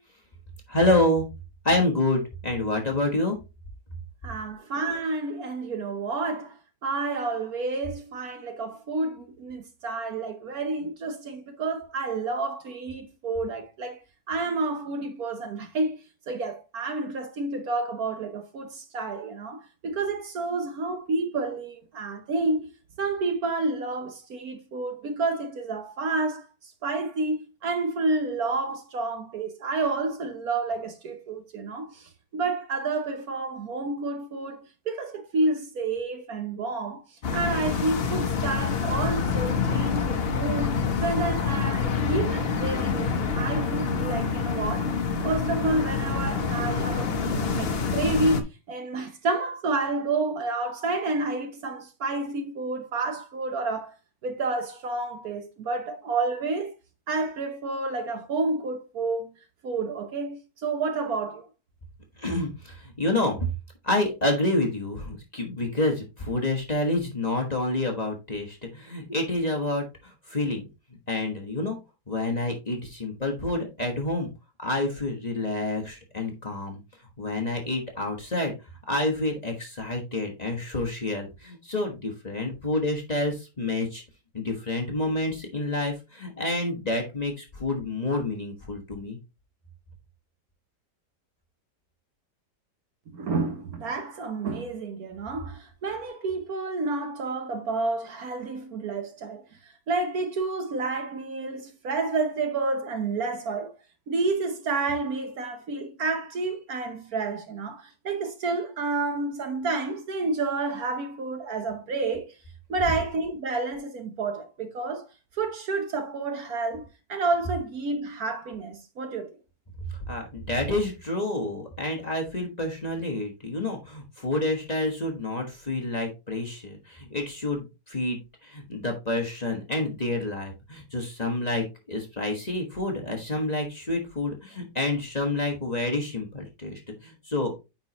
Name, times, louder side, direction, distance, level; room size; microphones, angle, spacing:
voice 1, 0.7-1.3 1.6-3.4 62.2-63.5 63.8-69.8 70.3-70.7 71.1-71.8 72.1-74.3 74.6-76.8 77.2-78.5 78.9-84.0 84.3-89.2 120.1-137.5, left 2 dB, 25° left, 1.2 m, -28 dB
voice 2, 4.2-6.6 6.8-15.9 16.3-22.7 23.0-26.4 26.8-37.0 37.3-44.9 45.2-53.9 54.2-56.7 57.1-59.3 59.6-61.5 93.1-99.4 99.9-103.8 104.1-112.3 112.7-115.0 115.3-119.3, right 3 dB, 60° right, 1.3 m, -30 dB
sound 1, 37.2-48.4, left 5 dB, 45° left, 0.8 m, -27 dB
9.1 x 4.8 x 2.9 m
omnidirectional pair, 1.9 m